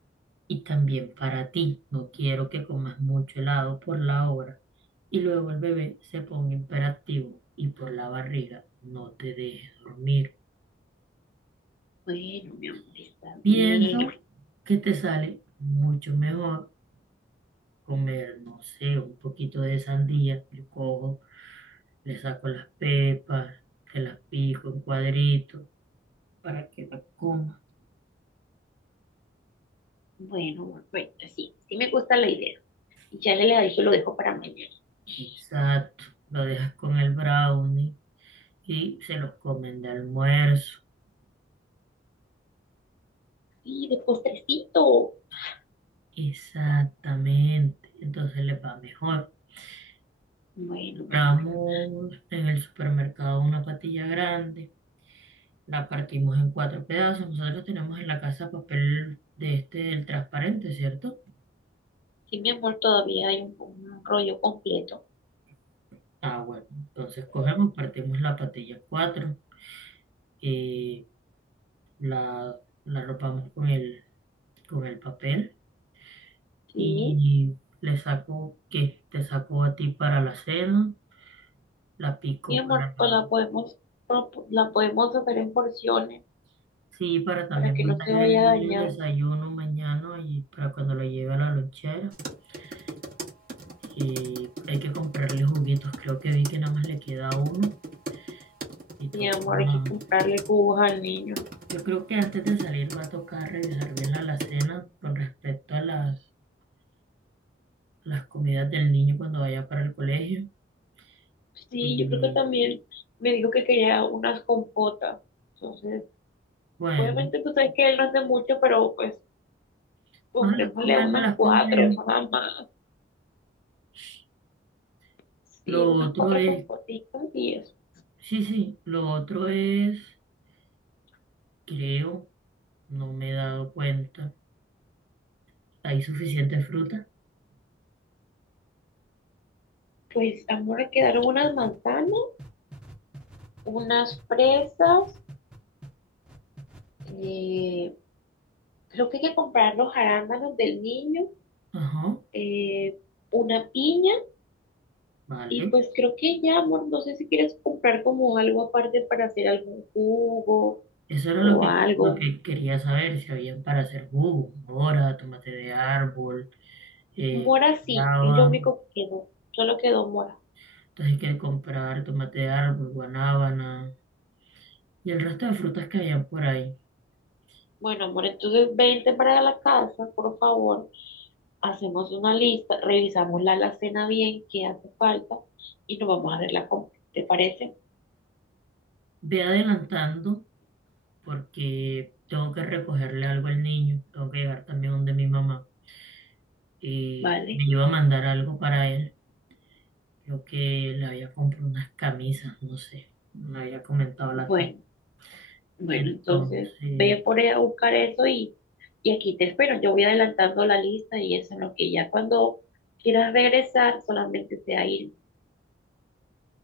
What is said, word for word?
Y también para ti, no quiero que comas mucho helado por la hora y luego el bebé se ponga imperativo y por la barriga no te deje dormir. Bueno, mi amor, está Pienso bien. que te sale mucho mejor comer, no sé, un poquito de sandía. Yo cojo, le saco las pepas, te las pico en cuadritos para que la comas. Bueno, bueno, sí, sí me gusta la idea. Y ya le heladito lo dejo para mañana. Exacto, lo dejas con el brownie y se los comen de almuerzo. Sí, de postrecito. Exactamente, entonces les va mejor. Bueno, compramos en el supermercado una patilla grande, la partimos en cuatro pedazos. Nosotros tenemos en la casa papel de este, el transparente, ¿cierto? Sí, mi amor, todavía hay un, un rollo completo. Ah, bueno, entonces cogemos, partimos la patilla en cuatro, eh, la, la arropamos con el, con el papel. Sí. Y le saco, ¿qué? Te saco a ti para la cena, la pico. Sí, amor, pues la podemos, la podemos hacer en porciones. Sí, para también para que no se vaya a dañar. El desayuno mañana y para cuando lo lleve a la lonchera. Y hay que comprarle juguitos, creo que vi que nada más le queda uno. Y mi amor, hay que comprarle jugos al niño. Yo creo que antes de salir va a tocar revisar bien la alacena con respecto a las, las comidas del niño cuando vaya para el colegio. Sí, y yo creo que también me dijo que quería unas compotas. Entonces, bueno, obviamente tú sabes que él no hace mucho, pero pues comprémosle unas cuatro, nada más. Sí, lo otro es... Y eso. Sí, sí, lo otro es, creo, no me he dado cuenta, ¿hay suficiente fruta? Pues, amor, quedaron unas manzanas, unas fresas, eh, creo que hay que comprar los arándanos del niño, ajá. Eh, una piña. Vale. Y pues creo que ya, amor, no sé si quieres comprar como algo aparte para hacer algún jugo. Eso era lo que, algo. lo que quería saber, si había para hacer jugo, mora, tomate de árbol. Eh, mora sí, es lo único que quedó, solo quedó mora. Entonces hay que comprar tomate de árbol, guanábana y el resto de frutas que hayan por ahí. Bueno, amor, entonces vente para la casa, por favor. Hacemos una lista, revisamos la alacena bien, qué hace falta, y nos vamos a ver la compra, ¿te parece? Ve adelantando, porque tengo que recogerle algo al niño, tengo que llevar también donde mi mamá. Y vale. Me iba a mandar algo para él. Creo que le había comprado unas camisas, no sé, me había comentado la Bueno, bueno entonces, entonces ve por ahí a buscar eso y... Y aquí te espero, yo voy adelantando la lista y eso, en lo que ya cuando quieras regresar solamente sea ir.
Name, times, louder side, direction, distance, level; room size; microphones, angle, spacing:
voice 1, 0.5-4.5 5.1-10.3 13.4-14.1 14.7-16.6 17.9-21.8 22.1-23.6 23.9-25.6 26.4-27.6 35.1-37.9 38.3-40.8 46.2-49.3 49.5-49.9 51.1-54.7 55.1-55.3 55.7-61.2 66.2-69.9 70.4-71.0 72.0-72.6 72.9-74.0 74.7-75.5 76.0-76.3 76.8-77.5 77.8-80.9 81.3-81.4 82.0-83.2 87.0-92.1 92.5-92.9 94.0-97.7 98.1-98.4 99.0-100.0 101.7-106.2 108.1-110.5 111.8-112.4 116.8-117.3 120.4-122.0 123.9-124.2 125.7-126.6 128.2-130.1 131.7-132.2 132.9-134.3 135.8-137.0 151.7-152.2 155.3-155.7 161.1-167.5 167.9-168.6 170.7-173.9 174.6-174.7 175.0-176.7 189.2-190.4 191.2-195.6 195.9-196.2 196.8-199.1 200.3-203.0 203.3-204.7 205.2-205.6 205.9-207.1, right 4 dB, 80° right, 0.6 m, -27 dB
voice 2, 12.1-14.1 30.2-32.5 33.1-34.7 35.1-35.4 43.7-45.6 46.7-46.8 50.6-51.2 51.7-51.8 62.3-65.0 67.3-67.6 76.7-77.1 82.5-83.7 84.1-86.2 87.6-88.9 99.1-101.4 111.7-115.2 115.6-116.0 117.0-119.1 120.3-122.6 125.7-126.4 126.9-127.6 140.1-142.3 143.7-145.1 147.1-148.0 148.9-151.3 152.3-152.9 153.3-154.2 155.5-160.8 161.4-162.1 167.3-169.2 169.5-170.3 177.8-181.3 181.6-186.9 187.1-187.7 197.2-197.6 204.3-204.7 205.8-206.7 207.0-208.5 209.0-212.5 213.0-215.1, left 4 dB, 50° left, 0.4 m, -24 dB
sound 1, 92.1-99.5 99.9-100.5 100.9-103.1 103.4-104.6, right 2 dB, 50° right, 0.8 m, -36 dB
sound 2, 141.0-145.9 146.3-147.3 147.6-147.7, right 1 dB, 5° right, 0.4 m, -44 dB
2.4 x 2.3 x 3.4 m
head